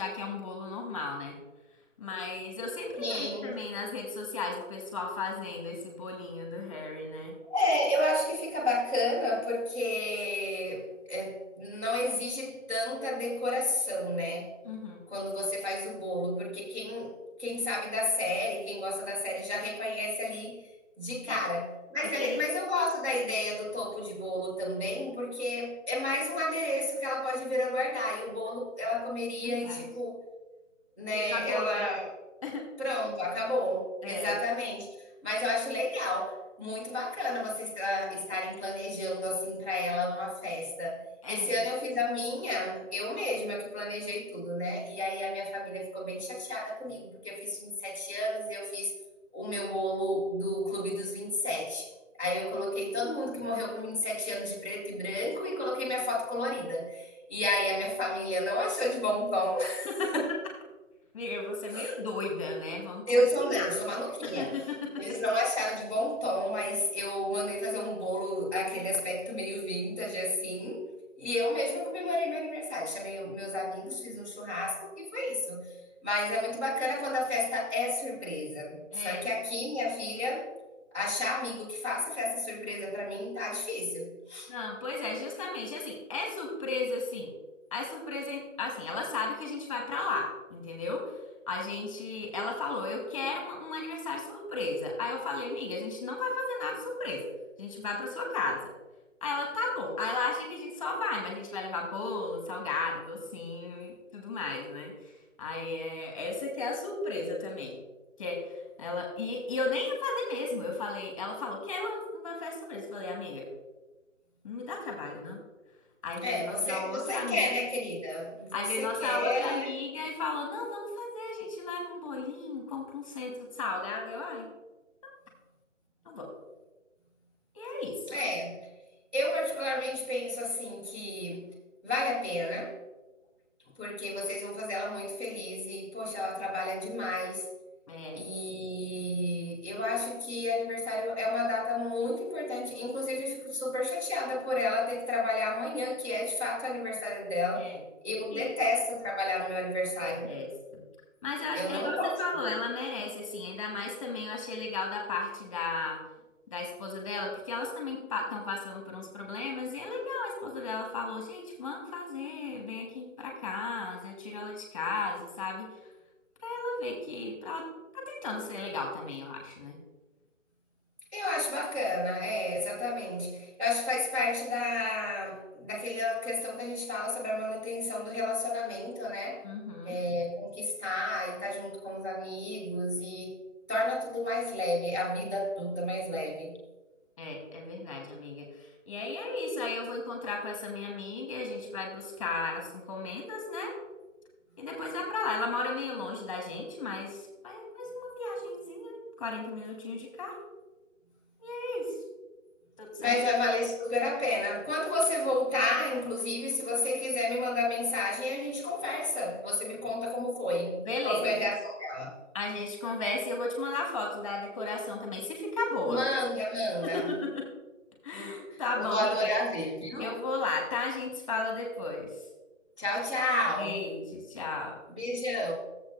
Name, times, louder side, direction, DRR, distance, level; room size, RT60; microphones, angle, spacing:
voice 1, 0.0-1.4 2.0-7.3 14.6-15.0 21.3-21.4 22.2-22.4 29.4-29.8 31.1-31.9 32.4-32.6 34.0-34.3 41.2-41.6 59.8-60.2 61.1-63.7 64.2-64.9 78.9-79.2 84.5-87.3 87.7-91.0 91.5-97.2 97.6-98.7 99.2-104.9 105.4-107.8 108.2-113.5 114.4-115.4 116.0-117.4 118.5-124.5 126.0-126.3 127.5-127.9 137.9-138.3 147.5-147.8 148.3-148.5 150.0-150.8 151.2-156.0 156.5-165.7 166.4-167.6 167.9-169.8 179.4-180.0 187.2-193.7 194.6-200.4 201.4-201.9 202.8-203.2 210.9-211.4 212.3-216.0 216.8-217.4 218.0-219.3 220.0-222.2 223.6-224.8, left 3 dB, 25° left, 1 dB, 1.3 m, -35 dB
voice 2, 3.0-3.5 7.5-14.5 15.1-17.1 17.4-20.6 21.0-30.2 31.0-32.1 32.8-41.0 41.3-48.9 49.3-51.9 52.2-59.9 60.1-60.3 61.7-61.9 63.1-64.6 65.0-70.8 71.2-75.8 76.0-80.5 80.9-84.5 116.2-119.7 128.1-128.5 129.1-131.5 131.8-132.8 133.8-137.4 138.1-147.7 148.0-150.3 151.5-152.2 171.1-179.4 179.8-183.3 183.7-186.5 203.0-212.1 215.9-217.1 218.5-220.1 222.8-223.8 224.9-225.5, left 1 dB, 10° right, -11 dB, 0.9 m, -31 dB
13.5 x 7.5 x 2.5 m, 1.1 s
figure-of-eight pair, 160°, 38 cm